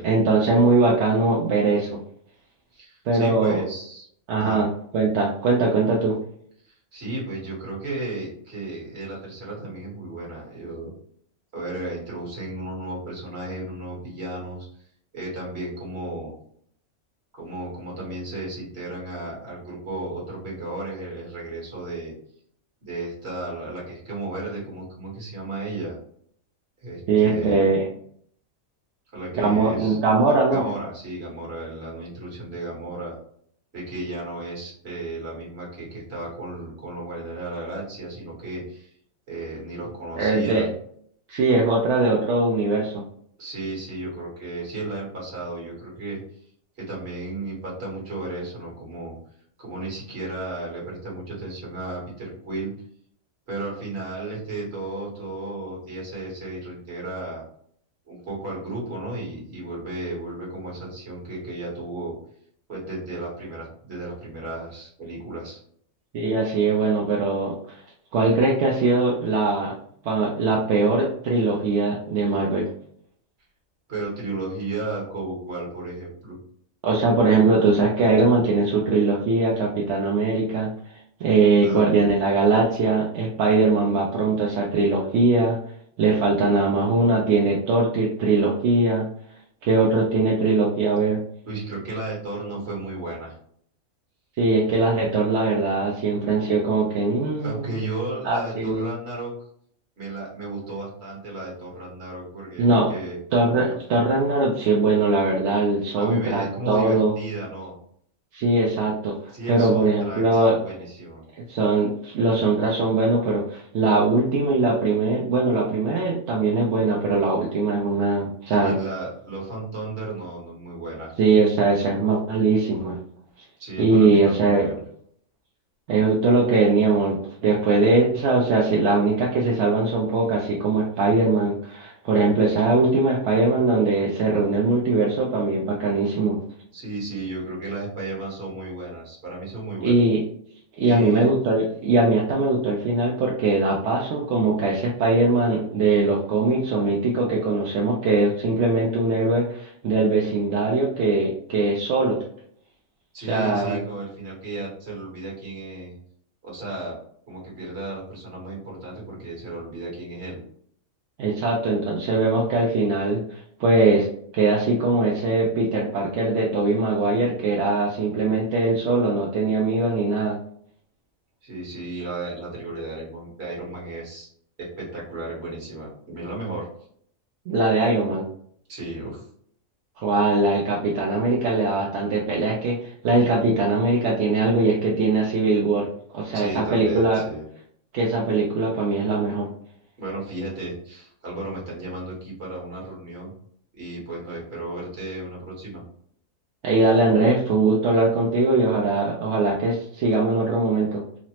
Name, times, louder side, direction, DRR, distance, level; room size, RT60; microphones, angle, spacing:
voice 1, 0.0-2.0 3.1-3.6 4.3-4.7 4.9-6.2 27.1-27.8 29.3-30.7 40.2-40.7 41.3-42.9 66.1-67.8 68.1-69.7 70.0-72.7 76.8-80.7 81.2-85.6 86.0-89.1 89.6-91.2 94.4-97.8 98.2-98.9 102.6-102.9 103.3-107.1 108.3-110.6 111.5-118.8 121.2-123.0 123.8-124.7 125.9-136.4 139.8-140.2 140.8-152.2 153.2-153.8 161.2-164.1 164.3-170.4 177.5-178.2 180.0-187.2 187.9-189.5 196.6-201.0, right 3 dB, 65° right, -3 dB, 0.8 m, -21 dB
voice 2, 2.7-4.1 4.3-4.6 6.6-10.9 11.5-14.7 15.1-16.4 17.3-22.1 22.8-26.0 26.8-27.6 29.1-30.0 30.5-33.1 33.7-38.9 39.3-40.7 43.4-46.2 46.8-49.2 49.6-52.7 53.5-57.4 58.1-62.2 62.7-65.6 73.9-76.4 81.6-81.8 91.4-93.3 97.4-99.3 100.0-103.2 105.9-107.7 109.3-111.2 118.5-121.1 123.6-124.8 136.7-140.0 140.8-141.3 153.1-155.9 156.4-157.0 157.3-160.4 171.4-174.3 174.6-176.7 178.7-179.2 186.3-187.5 190.0-193.3 193.7-195.8, right 2 dB, 50° right, -3 dB, 1.3 m, -34 dB
3.1 x 2.0 x 2.8 m, 0.64 s
omnidirectional pair, 1.4 m